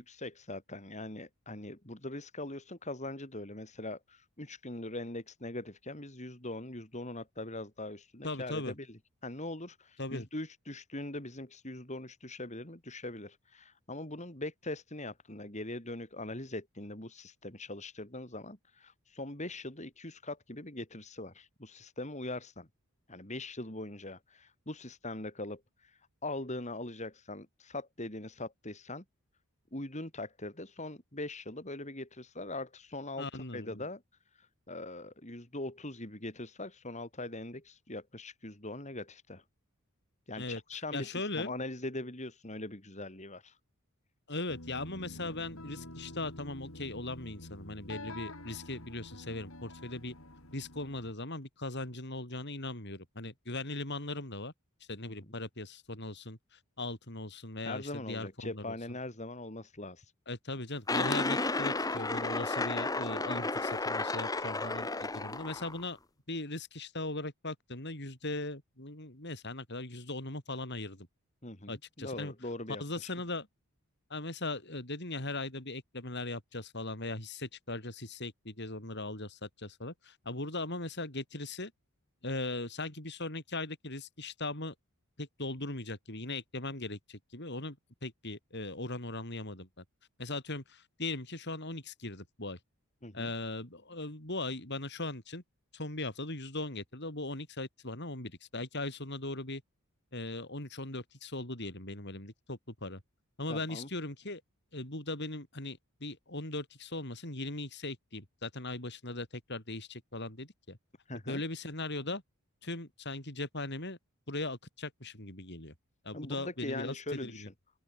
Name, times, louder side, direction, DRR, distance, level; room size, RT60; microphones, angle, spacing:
voice 1, 0.0-22.7 23.1-29.0 29.7-34.0 34.3-39.4 40.3-43.6 57.6-60.1 71.4-73.1 93.0-93.3 103.5-103.9 111.1-111.4 116.1-117.5, left 2 dB, 30° left, 4.3 m, -41 dB
voice 2, 8.2-8.7 10.0-10.3 33.2-33.8 40.4-40.6 40.9-41.5 44.3-50.1 50.5-54.5 54.9-58.8 60.3-66.0 66.3-71.1 71.7-72.3 72.8-73.5 74.1-81.7 82.2-84.7 85.2-87.8 88.0-89.7 90.2-92.6 93.1-95.4 95.7-99.6 100.1-103.0 103.4-104.4 104.7-110.8 111.3-112.2 112.6-114.0 114.3-115.7 116.0-117.5, left 2 dB, 50° left, 5.7 m, -39 dB
sound 1, 44.5-51.1, left 1 dB, 65° left, 8.0 m, -47 dB
sound 2, 60.9-65.8, left 2 dB, 15° left, 1.7 m, -33 dB
open air
head